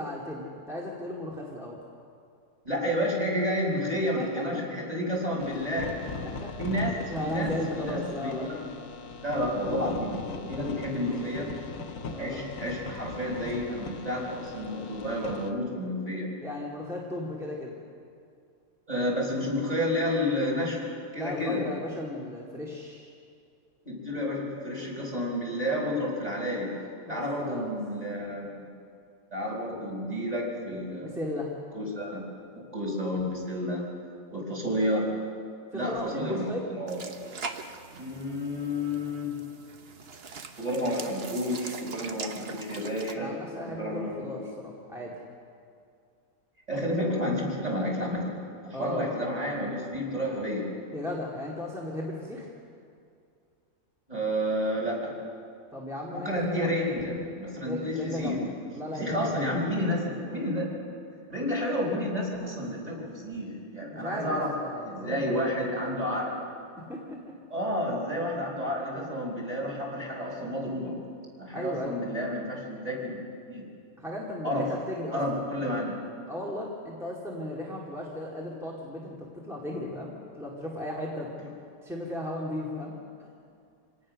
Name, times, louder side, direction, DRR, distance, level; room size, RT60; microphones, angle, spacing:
voice 1, 0.0-1.8 4.2-4.7 5.3-5.6 6.2-6.6 7.1-8.5 12.0-12.4 16.4-17.8 21.1-23.1 27.1-27.7 31.0-31.5 35.7-36.6 43.2-45.2 48.7-49.1 50.9-52.5 55.7-56.8 57.6-59.6 63.9-65.5 66.8-67.2 71.5-72.1 74.0-75.4 76.3-81.3 81.8-82.9, left 1 dB, ahead, -4 dB, 2.3 m, -36 dB
voice 2, 2.6-5.9 6.6-6.9 7.2-8.6 9.2-11.5 12.2-16.3 18.9-21.7 23.8-26.7 27.1-28.7 29.3-31.1 31.7-32.2 32.5-33.8 34.3-35.1 35.7-36.5 36.8-37.0 38.0-39.3 40.6-43.3 43.6-44.4 46.7-48.4 48.6-50.7 54.1-55.1 56.1-58.4 58.9-60.7 61.3-64.5 64.8-66.3 67.5-70.9 71.4-73.2 73.5-73.7 74.4-74.7 75.1-76.0, equal, 25° right, -3 dB, 5.4 m, -30 dB
sound 1, 5.4-15.5, left 4 dB, 85° left, 1.7 m, -40 dB
sound 2, 36.9-43.1, right 4 dB, 45° right, 1.2 m, -42 dB
26.5 x 18.5 x 6.4 m, 2.4 s
omnidirectional pair, 1.5 m